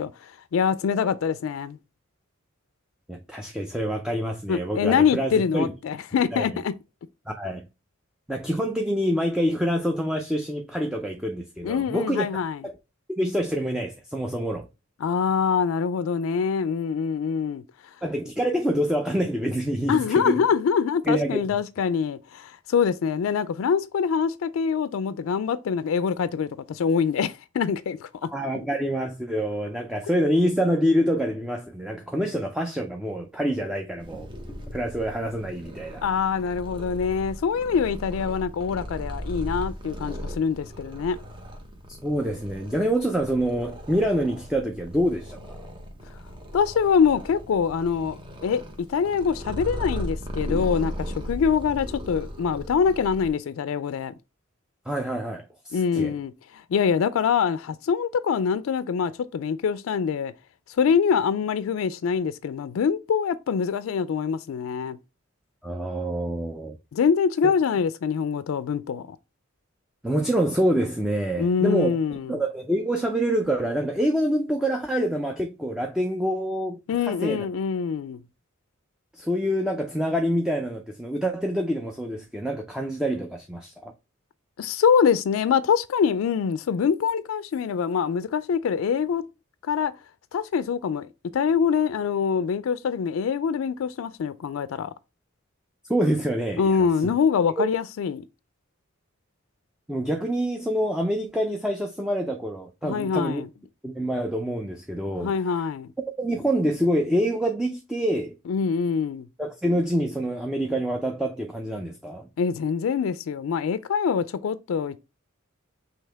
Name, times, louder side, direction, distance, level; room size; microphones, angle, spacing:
voice 1, 0.0-1.8 4.5-6.7 11.6-12.6 15.0-17.6 19.9-28.1 28.5-28.6 36.0-41.2 46.5-48.6 48.9-54.1 55.7-60.3 60.7-65.0 66.9-69.2 71.4-72.4 76.9-78.2 84.6-89.2 89.6-89.9 90.3-91.1 91.3-94.9 96.6-98.3 102.8-103.5 105.2-105.9 108.5-109.3 112.4-115.0, left 6 dB, 75° left, 0.3 m, -24 dB
voice 2, 3.1-5.7 6.3-6.5 7.3-7.6 8.3-12.3 12.6-12.7 13.2-14.7 18.0-20.4 21.1-21.4 28.3-34.3 34.7-36.0 42.0-45.6 54.9-56.1 65.6-66.7 70.0-72.0 72.3-76.8 77.1-77.5 79.1-83.9 95.9-96.8 97.0-97.1 97.6-97.7 99.9-103.4 103.8-105.3 106.2-108.4 109.4-112.3, equal, 5° right, 0.4 m, -26 dB
Purr, 34.0-53.3, equal, 25° right, 0.8 m, -37 dB
5.5 x 2.9 x 3.3 m
head